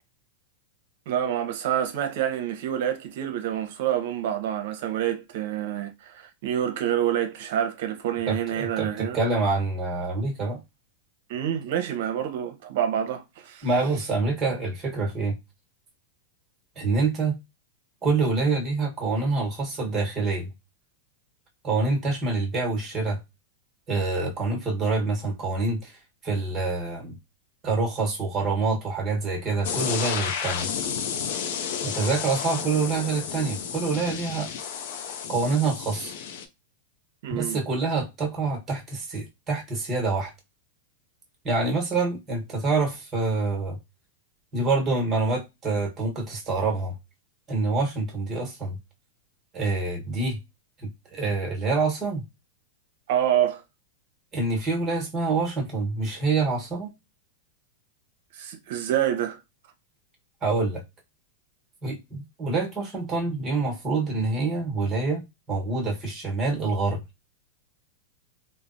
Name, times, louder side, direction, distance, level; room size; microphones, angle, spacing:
voice 1, 1.1-9.2 11.3-13.7 37.2-37.6 53.1-53.6 58.3-59.4, right 10 dB, 60° right, 0.7 m, -27 dB
voice 2, 8.3-10.6 13.6-15.3 16.8-17.4 18.0-20.5 21.6-23.2 23.9-26.0 26.2-27.2 27.6-30.7 31.8-34.5 35.3-36.1 37.3-40.3 41.4-43.8 44.5-47.0 47.5-48.8 49.5-50.4 50.8-52.2 54.3-56.9 60.4-60.8 61.8-67.0, right 3 dB, 20° right, 1.1 m, -26 dB
sound 1, 29.6-36.4, left 7 dB, 60° left, 0.5 m, -31 dB
3.1 x 2.0 x 2.6 m
supercardioid pair, 140°, 0 cm